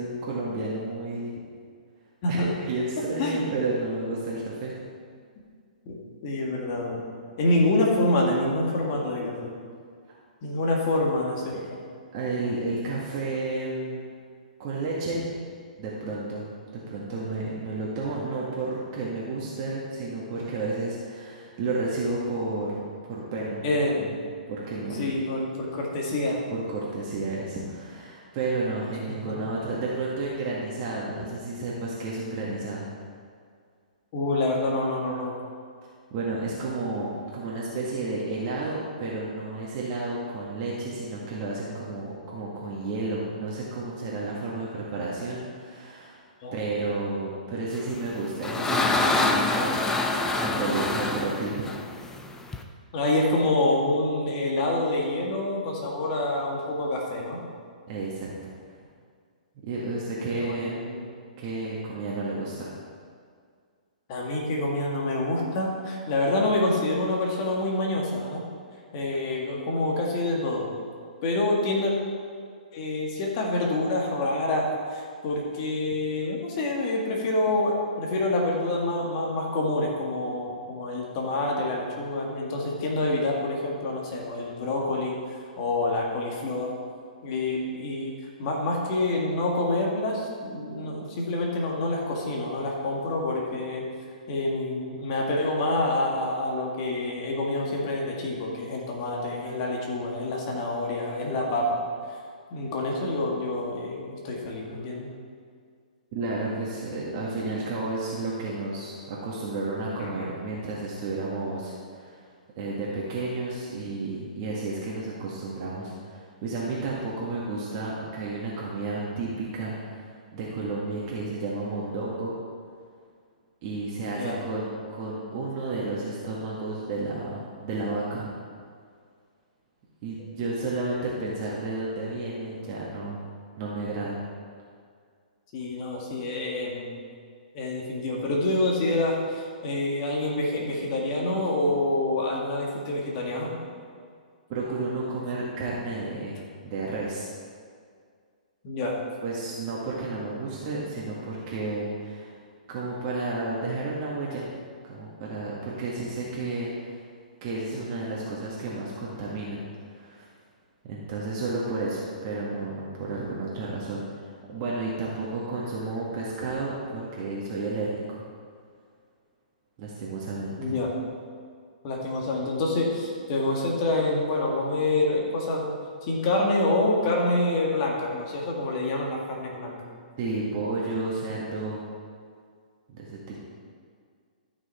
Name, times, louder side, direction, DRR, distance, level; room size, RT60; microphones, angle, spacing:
voice 1, 0.0-1.4 2.3-4.7 10.1-10.2 11.5-11.6 12.1-14.0 14.6-15.3 15.8-16.4 16.7-22.8 23.1-23.6 24.0-24.1 24.5-25.1 26.5-32.9 36.1-46.2 46.5-49.8 50.4-51.7 57.9-58.3 59.6-60.8 61.4-62.7 106.1-112.3 112.6-122.3 123.6-128.3 130.0-133.2 133.6-134.2 144.5-146.4 146.6-147.3 149.2-152.4 152.7-154.5 154.9-157.0 157.4-159.6 159.9-160.3 160.8-168.2 169.8-170.7 180.2-181.8 182.9-183.4, right 3 dB, 40° right, -5 dB, 1.8 m, -31 dB
voice 2, 2.2-2.6 3.2-3.4 5.9-6.0 6.2-7.0 7.4-9.5 10.4-11.8 23.6-24.1 25.0-26.4 34.1-35.3 46.4-46.5 52.9-57.4 60.3-61.1 64.1-68.4 68.9-70.7 71.2-71.9 72.7-74.7 74.9-85.2 85.6-86.7 87.2-88.1 88.4-93.8 94.3-101.8 102.5-105.1 110.0-110.3 124.1-124.4 135.5-136.9 137.5-143.5 148.6-148.9 170.6-170.9 171.8-175.8 176.0-179.8, left 2 dB, 40° left, -2 dB, 2.3 m, -27 dB
sound 1, 47.9-52.6, left 2 dB, 10° left, 0.6 m, -26 dB
13.0 x 6.2 x 4.4 m, 2.1 s
hypercardioid pair, 130°, 5 cm